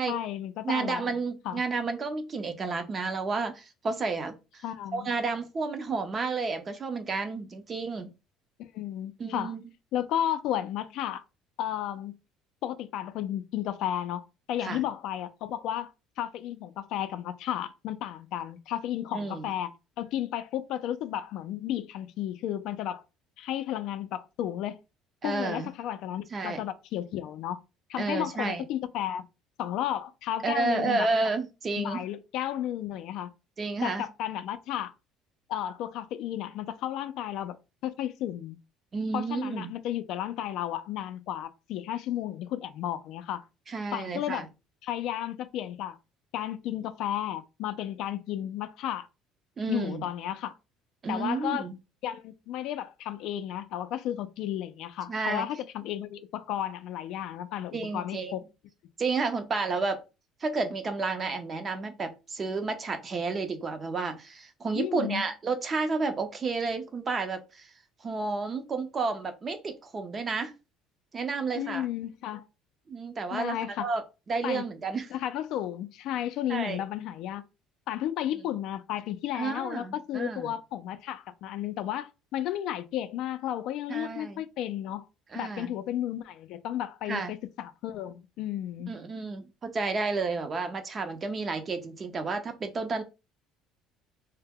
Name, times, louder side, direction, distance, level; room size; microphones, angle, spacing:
voice 1, 0.0-1.1 1.5-1.6 4.6-5.1 8.7-9.5 9.9-11.2 11.6-12.1 12.6-14.2 14.5-19.7 20.0-23.0 23.4-24.8 25.2-27.6 27.9-29.3 29.6-31.1 31.8-33.3 33.8-34.9 35.5-37.6 37.8-38.6 39.1-43.4 43.9-44.5 44.8-46.0 46.3-49.1 49.7-50.5 51.1-51.7 52.0-58.4 64.7-65.3 71.5-72.4 73.3-73.9 74.4-74.6 75.1-77.4 77.9-85.0 85.3-88.9, left 11 dB, 70° left, 0.3 m, -33 dB
voice 2, 0.6-4.4 4.9-8.1 9.2-9.6 14.6-14.8 19.1-19.5 25.2-25.7 26.3-26.6 28.0-28.6 30.4-32.0 33.6-34.0 38.9-39.7 43.7-44.5 49.6-50.1 51.0-51.7 55.1-55.5 57.7-58.4 59.0-60.0 60.4-67.7 68.0-70.5 71.1-71.9 72.9-74.0 74.3-75.1 76.5-76.8 79.3-80.5 83.9-84.4 85.3-85.7 87.1-87.3 88.9-93.0, right 4 dB, 35° right, 0.5 m, -31 dB
2.1 x 2.0 x 3.5 m
cardioid pair, 105°, 0 cm